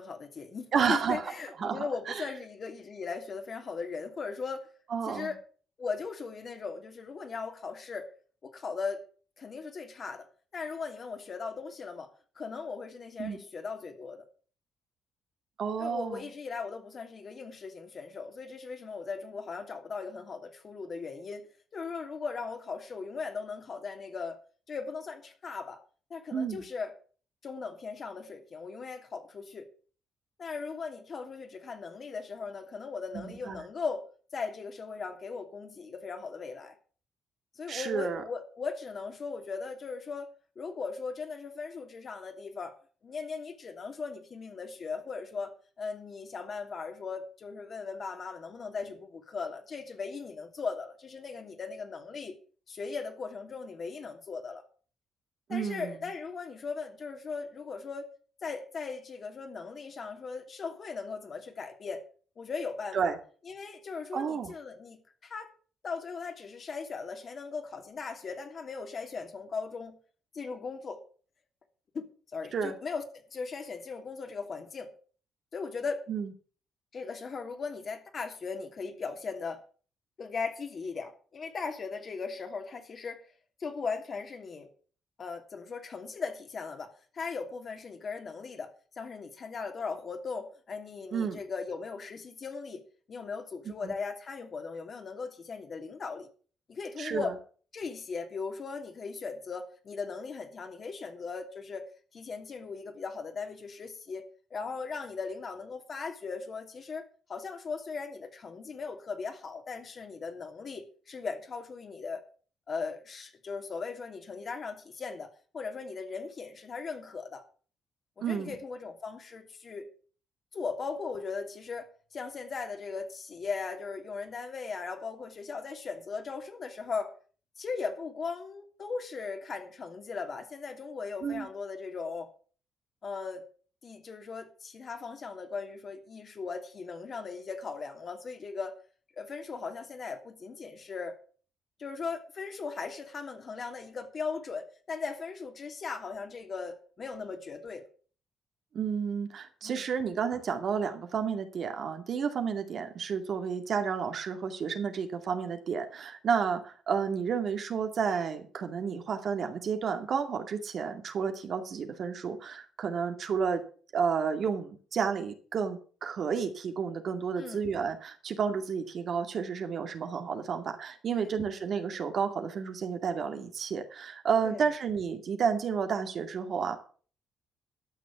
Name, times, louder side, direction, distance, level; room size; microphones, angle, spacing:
voice 1, 0.0-4.7 5.0-5.4 5.8-8.1 8.4-9.0 9.4-10.3 10.5-12.1 12.4-14.3 15.8-21.5 21.7-24.4 24.7-25.8 26.1-26.9 27.4-29.7 30.4-34.0 34.3-36.7 37.6-40.3 40.6-42.7 43.0-45.5 45.8-52.3 52.7-54.6 55.5-58.1 58.4-62.0 62.4-63.1 63.5-65.0 65.2-65.5 65.8-70.0 70.3-71.0 71.9-72.0 72.3-73.0 73.3-74.9 75.5-76.0 76.9-79.6 80.2-83.2 83.6-84.7 85.2-88.7 89.0-92.8 93.1-96.3 96.7-97.3 97.7-104.2 104.5-107.0 107.3-112.2 112.7-115.3 115.5-117.4 118.2-119.9 120.5-121.9 122.1-127.1 127.6-132.3 133.0-133.4 133.8-138.7 139.2-141.1 141.8-147.8 149.6-149.8 167.4-167.6 171.1-171.3 174.4-174.6, left 5 dB, 45° left, 2.7 m, -38 dB
voice 2, 0.7-1.2 1.6-2.3 4.9-5.3 13.2-13.4 15.6-16.3 26.3-26.6 33.1-33.6 37.7-38.2 55.5-55.9 62.9-63.1 64.1-64.5 72.5-72.7 76.1-76.3 91.1-91.4 93.8-94.0 97.0-97.3 118.2-118.6 131.2-131.5 148.7-163.6 163.9-176.8, right 6 dB, 60° right, 2.1 m, -31 dB
12.5 x 6.4 x 7.3 m
cardioid pair, 90°, 0 cm